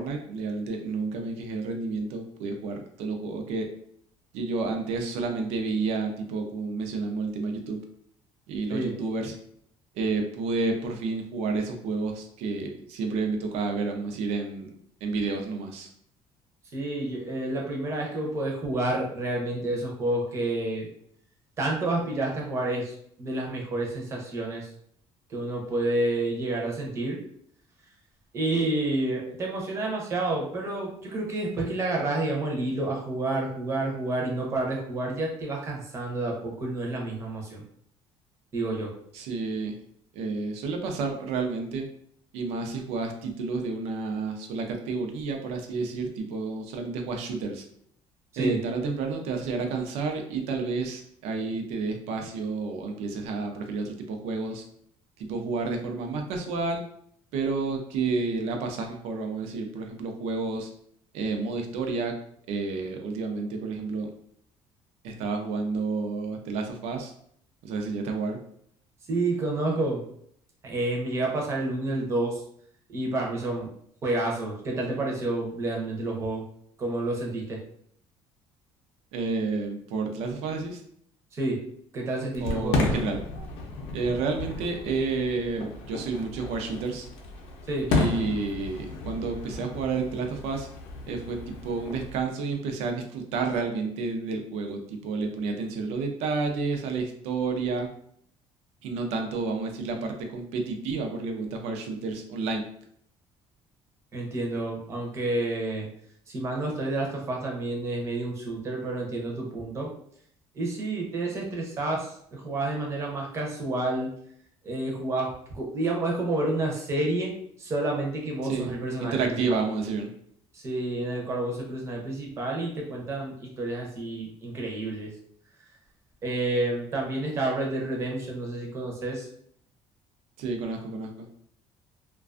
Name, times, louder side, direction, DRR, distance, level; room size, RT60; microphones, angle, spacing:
voice 1, 0.0-3.7 4.3-7.8 8.5-9.4 9.9-14.7 15.0-15.9 39.1-39.8 40.1-41.9 42.3-47.6 48.4-54.6 55.2-56.8 57.3-60.7 61.1-62.1 62.5-64.1 65.0-67.1 67.6-68.4 79.1-80.8 82.4-83.2 83.9-87.1 87.9-90.7 91.1-97.9 98.8-102.6 118.4-118.7 119.0-120.1 130.4-131.3, right 4 dB, 90° right, 4 dB, 0.5 m, -30 dB
voice 2, 16.7-20.9 21.6-24.7 25.3-27.2 28.3-37.6 38.5-38.9 48.3-48.6 69.1-70.0 70.6-72.4 72.9-73.7 74.0-76.4 76.8-77.6 81.3-81.6 81.9-82.8 87.7-87.9 104.1-105.9 106.3-109.9 110.6-114.1 114.6-117.3 117.6-119.6 120.5-125.1 126.2-129.3, right 2 dB, 25° right, -1 dB, 0.5 m, -29 dB
Fireworks, 82.3-92.2, left 2 dB, 75° left, 0.5 m, -33 dB
2.4 x 2.2 x 2.4 m, 0.66 s
cardioid pair, 180°, 10 cm